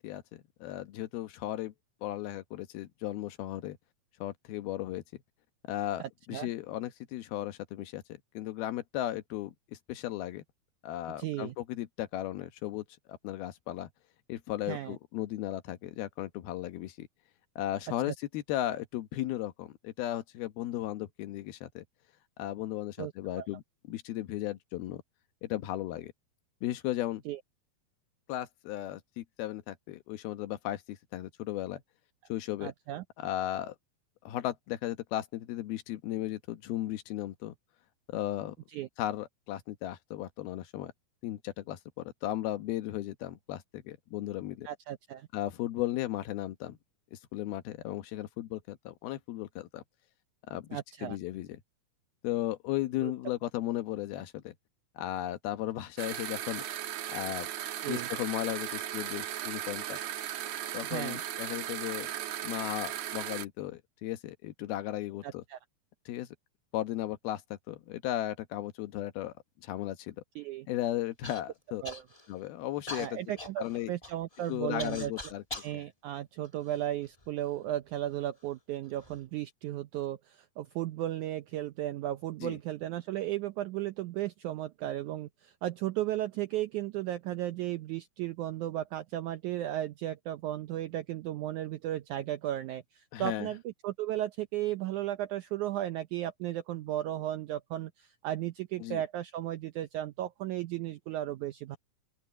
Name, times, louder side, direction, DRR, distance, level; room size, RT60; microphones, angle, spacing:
voice 1, 0.0-1.7 2.0-3.8 4.2-5.0 5.7-8.0 8.3-9.5 9.9-10.4 10.8-13.9 14.3-17.1 17.6-21.8 22.4-23.6 23.9-25.0 25.4-26.1 26.6-27.2 28.3-31.8 32.3-32.7 33.2-33.8 34.2-37.6 38.1-38.5 39.0-40.9 41.2-44.7 45.3-46.8 47.1-49.8 50.5-51.5 52.2-54.5 55.0-56.6 57.1-57.5 57.8-60.0 60.7-62.1 62.4-65.4 66.1-66.3 66.7-70.2 70.7-71.8 72.3-73.2 73.6-73.9 74.5-75.8 82.4-82.6 93.1-93.5 98.8-99.0, left 14 dB, 85° left, 3.1 m, -36 dB
voice 2, 6.0-6.5 11.2-11.5 14.7-15.0 18.1-18.2 23.0-23.1 23.4-23.5 27.3-27.4 32.6-33.0 38.7-38.9 44.6-45.3 50.7-51.2 53.0-53.1 57.8-58.1 60.8-61.2 65.2-65.6 70.4-70.7 71.8-72.0 72.9-75.1 75.6-101.8, right 13 dB, 80° right, 1.7 m, -35 dB
sound 1, 56.0-63.5, right 11 dB, 65° right, 1.9 m, -37 dB
Human voice / Cough, 71.2-71.4 71.8-72.3 72.9-75.7 76.4-77.3 78.0-78.1 78.8-79.2, left 2 dB, 20° left, 1.1 m, -43 dB
open air
omnidirectional pair, 4.3 m